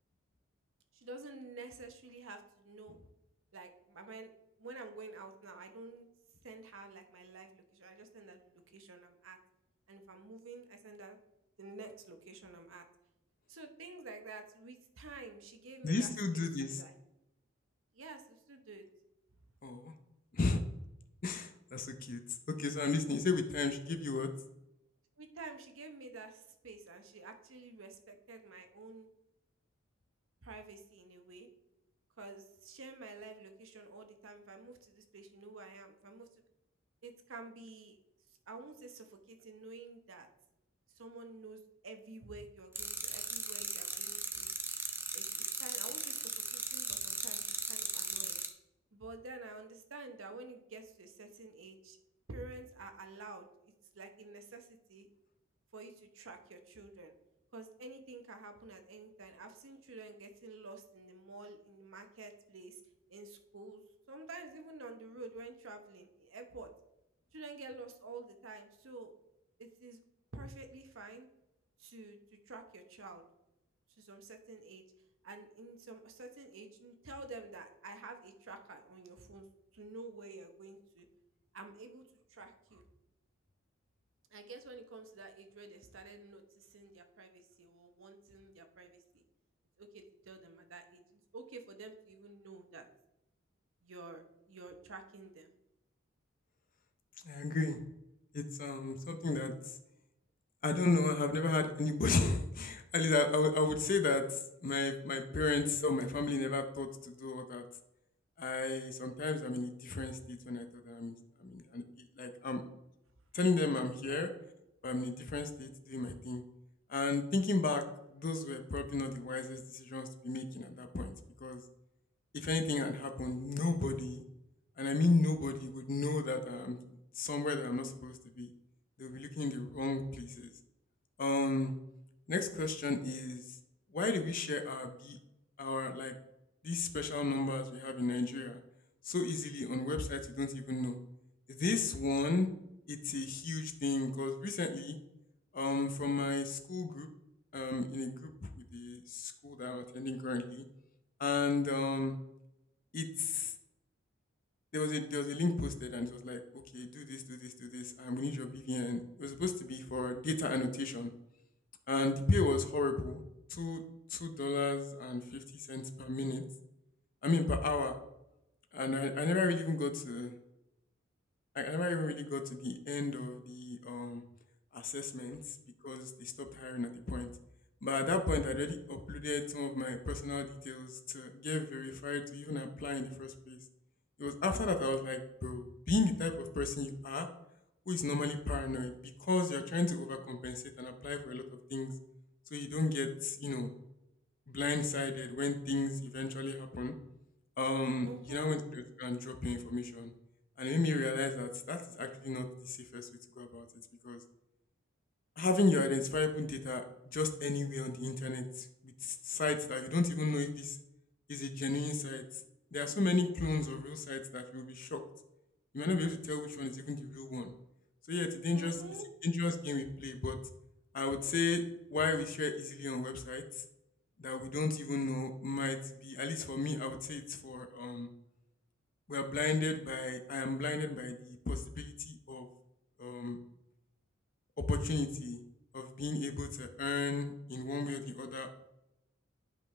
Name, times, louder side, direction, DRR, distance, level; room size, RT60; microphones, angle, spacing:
voice 1, 0.9-3.0 3.5-4.3 4.6-6.1 6.4-9.4 9.9-11.2 11.6-12.9 13.5-16.9 17.9-18.9 25.2-29.1 30.4-31.5 32.2-36.3 37.0-38.0 38.5-40.3 40.9-44.5 45.1-48.4 48.9-52.0 52.3-55.1 55.7-57.1 57.5-62.8 63.1-66.7 67.3-69.1 69.6-70.0 70.3-71.3 71.8-72.2 72.5-73.2 73.9-74.8 75.2-79.5 79.7-81.1 81.5-82.0 82.3-82.8 84.3-89.2 89.8-92.8 93.8-95.5 114.1-114.3 175.3-175.4 198.0-198.6 218.5-219.1, right 3 dB, 90° right, 7 dB, 1.0 m, -50 dB
voice 2, 15.8-16.8 19.6-19.9 20.3-20.6 21.2-22.2 22.5-24.3 97.3-97.8 98.3-99.5 100.6-107.6 108.4-112.6 113.3-114.3 114.8-116.4 116.9-117.8 118.1-121.1 121.4-121.6 122.3-124.2 124.8-126.8 127.2-128.5 129.0-130.5 131.2-131.7 132.3-133.4 133.9-135.2 135.6-136.1 136.6-138.6 139.0-141.0 141.5-142.5 142.9-145.0 145.5-147.1 147.5-150.6 151.2-152.2 152.9-153.5 154.7-161.1 161.9-163.2 163.5-163.8 164.1-166.4 167.2-168.0 168.7-170.3 171.5-174.2 174.7-175.6 175.8-177.3 177.8-183.6 184.2-187.3 187.9-188.9 189.2-191.4 191.7-191.9 192.5-193.7 194.5-196.9 197.6-200.1 200.6-203.1 203.4-203.7 204.0-204.2 205.4-208.7 209.0-210.8 211.3-212.2 212.7-215.0 215.7-217.5 218.1-218.7 219.2-220.4 220.9-221.6 221.9-223.4 224.2-228.1 229.1-232.5 233.0-233.4 234.6-235.4 235.7-238.5, left 3 dB, 45° left, 7 dB, 0.6 m, -34 dB
sound 1, 42.8-48.5, right 3 dB, 10° right, 0.6 m, -38 dB
11.0 x 5.4 x 3.2 m, 0.85 s
head